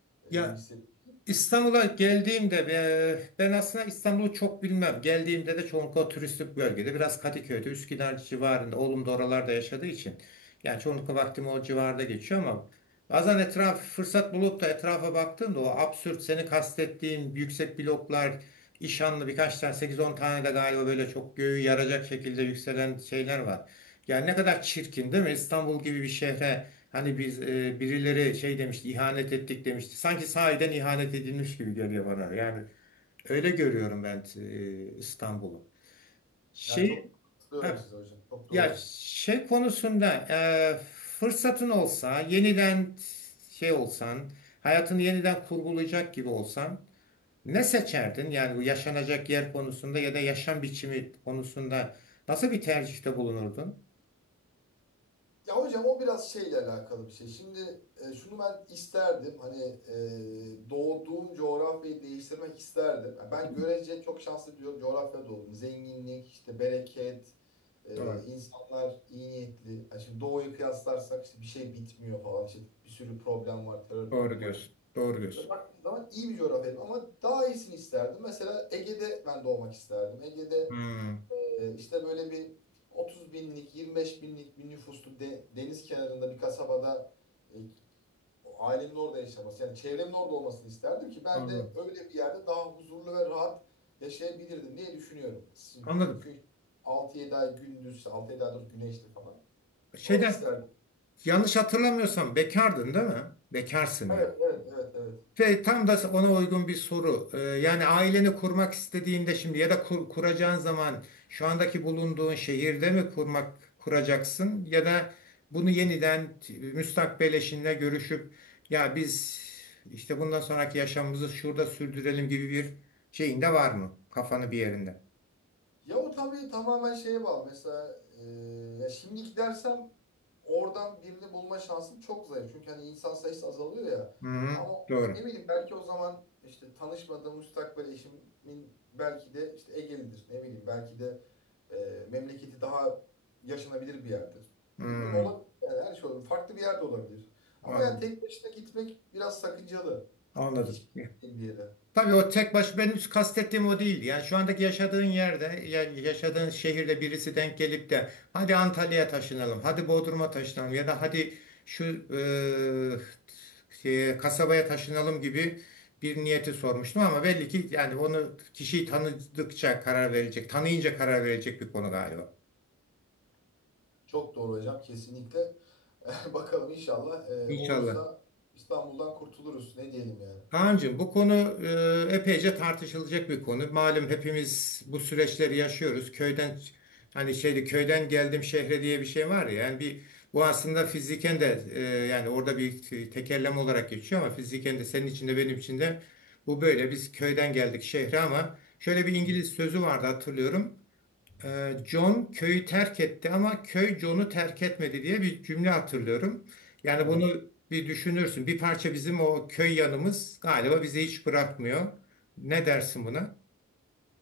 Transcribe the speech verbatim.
Öyle Ya hisset. İstanbul'a geldiğimde ve ben aslında İstanbul'u çok bilmem. Geldiğimde de çoğunlukla turistik bölgede biraz Kadıköy'de, Üsküdar civarında, oğlum da oralarda yaşadığı için. Yani çoğunlukla vaktim o civarda geçiyor ama bazen etraf fırsat bulup da etrafa baktığımda o absürt seni kastettiğin yüksek bloklar, işanlı birkaç tane sekiz on tane de galiba böyle çok göğü yaracak şekilde yükselen şeyler var. Yani ne kadar çirkin değil mi? İstanbul gibi bir şehre hani biz e, birileri şey demişti, ihanet ettik demişti. Sanki sahiden ihanet edilmiş gibi geliyor bana. Yani öyle görüyorum ben e, İstanbul'u. Ya Şey, çok katılıyorum ha, size hocam. Çok ya doğru. şey konusunda e, fırsatın olsa, yeniden şey olsan, hayatını yeniden kurgulayacak gibi olsan ne seçerdin? Yani bu yaşanacak yer konusunda ya da yaşam biçimi konusunda nasıl bir tercihte bulunurdun? Ya hocam o biraz şeyle alakalı bir şey. Şimdi e, şunu ben isterdim. Hani e, doğduğum coğrafyayı değiştirmek isterdim. Yani ben görece çok şanslı bir coğrafyada doğdum. Zenginlik, işte bereket, e, Doğru. insanlar iyi niyetli. Yani şimdi doğuyu kıyaslarsak işte bir şey bitmiyor falan. İşte bir sürü problem var, terör Doğru problemi var. diyorsun. Doğru diyorsun. Baktığım zaman iyi bir coğrafyaydı ama daha iyisini isterdim. Mesela Ege'de ben doğmak isterdim. Ege'de Hmm, ee, işte böyle bir otuz binlik, yirmi beş binlik bir nüfuslu de- deniz kenarında bir kasabada e, ailemin orada yaşaması, yani çevremin orada olmasını isterdim ki ben de anladım. öyle bir yerde daha huzurlu ve rahat yaşayabilirdim diye düşünüyorum. Anladım. Çünkü altı yedi ay gündüz, altı yedi aydır güneşli falan. Onu Şeyden isterdim. yanlış hatırlamıyorsam bekardın değil mi? Bekarsın yani. Evet, evet, evet, evet. Şey, tam da ona uygun bir soru. Ee, yani aileni kurmak istediğinde şimdi ya da kur- kuracağın zaman şu andaki bulunduğun şehirde mi kurmak kuracaksın ya da bunu yeniden t- müstakbel eşinle görüşüp ya biz işte bundan sonraki yaşamımızı şurada sürdürelim gibi bir şeyin de var mı? Kafanı bir yerinde. Ya o tabii tamamen şeye bağlı. Mesela e, ya şimdi gidersem oradan birini bulma şansım çok zayıf. Çünkü hani insan sayısı azalıyor ya. Hı hı, Ama ne doğru. bileyim belki o zaman işte tanışmadığım müstakbel eşimin belki de işte Egelidir. Ne bileyim belki de e, memleketi daha yaşanabilir bir yerdir. Bilmiyorum Hı, olabilir. Yani her şey olabilir. Farklı bir yerde olabilir. Ama yani anladım. tek başına gitmek biraz sakıncalı. Anladım. Hiç gitmediğim bir yere. Tabii o tek baş benim kastettiğim o değildi. Yani şu andaki yaşadığın yerde, ya- yaşadığın şehirde birisi denk gelip de hadi Antalya'ya taşınalım, hadi Bodrum'a taşınalım ya da hadi şu e, şeye, kasabaya taşınalım gibi bir niyeti sormuştum ama belli ki yani onu kişiyi tanıdıkça karar verecek, tanıyınca karar verecek bir konu galiba. Çok doğru hocam kesinlikle. Bakalım inşallah e, İnşallah. olursa İstanbul'dan kurtuluruz. Ne diyelim yani. Kaan'cığım bu konu e, epeyce tartışılacak bir konu. Malum hepimiz bu süreçleri yaşıyoruz. Köyden hani şeydi köyden geldim şehre diye bir şey var ya. Yani bir bu aslında fiziken de e, yani orada bir tekerleme olarak geçiyor ama fiziken de senin için de benim için de bu böyle. Biz köyden geldik şehre ama şöyle bir İngiliz sözü vardı hatırlıyorum. E, John köyü terk etti ama köy John'u terk etmedi diye bir cümle hatırlıyorum. Yani Evet. bunu bir düşünürsün. Bir parça bizim o köy yanımız galiba bizi hiç bırakmıyor. Ne dersin buna?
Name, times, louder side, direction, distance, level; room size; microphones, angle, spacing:
voice 1, 0.2-0.6 1.0-1.1 36.7-37.0 37.5-38.7 55.4-67.2 67.8-74.5 75.3-80.7 81.3-82.5 82.9-87.0 87.5-87.7 88.4-93.5 94.0-96.3 96.8-99.4 100.0-100.6 104.1-105.2 125.8-129.9 130.4-134.1 134.5-134.8 135.1-141.2 141.7-143.0 143.4-144.3 144.8-145.3 145.6-147.2 147.6-150.0 150.6-150.8 151.2-151.7 174.1-175.8 176.0-178.1 178.5-180.4 199.1-199.4 207.0-207.2, left 1 dB, 85° left, 3.2 m, -35 dB
voice 2, 1.3-12.6 13.1-18.4 18.8-26.7 26.9-32.6 33.2-35.6 36.6-36.9 37.6-37.8 38.5-43.3 43.5-44.3 44.6-46.8 47.4-51.9 52.3-53.7 68.0-68.2 74.1-74.7 75.0-75.4 80.7-81.2 91.3-91.6 95.9-96.2 99.9-100.4 101.2-104.2 105.4-113.5 113.8-115.2 115.5-122.8 123.1-124.9 134.2-134.6 134.9-135.2 144.8-145.3 147.7-147.9 150.4-151.1 152.0-163.5 163.8-172.3 177.5-178.0 180.5-186.7 187.1-190.0 190.3-196.0 196.5-198.5 198.8-200.8 201.4-207.4 207.7-211.9 212.4-213.3, left 2 dB, 40° left, 0.9 m, -28 dB
9.6 x 4.6 x 3.7 m
head